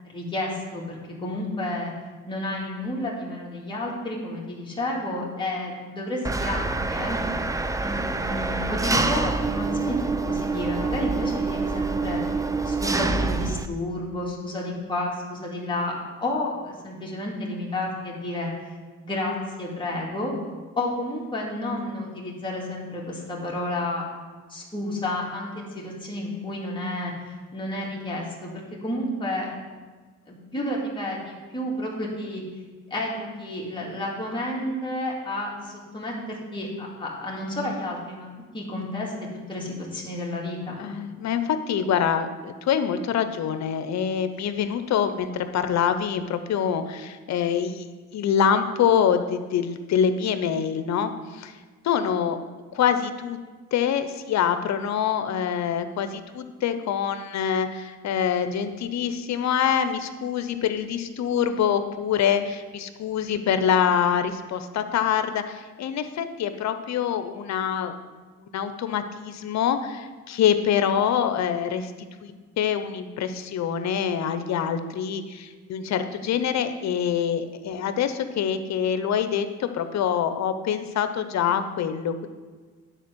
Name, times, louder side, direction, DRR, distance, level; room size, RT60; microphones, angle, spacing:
voice 1, 0.0-1.9 2.3-7.2 7.8-12.2 12.6-18.7 19.0-20.3 20.8-24.0 24.5-29.5 30.3-32.4 32.9-38.3 38.5-39.1 39.5-40.8, left 1 dB, 15° left, -4 dB, 2.2 m, -31 dB
Engine, 6.2-13.7, right 3 dB, 10° right, 0.4 m, -26 dB
voice 2, 40.8-47.8 48.1-51.5 51.8-52.4 52.7-53.4 53.7-67.9 68.5-71.9 72.2-82.3, left 8 dB, 65° left, 10 dB, 0.8 m, -25 dB
9.2 x 4.4 x 6.2 m, 1.4 s
cardioid pair, 90°, 30 cm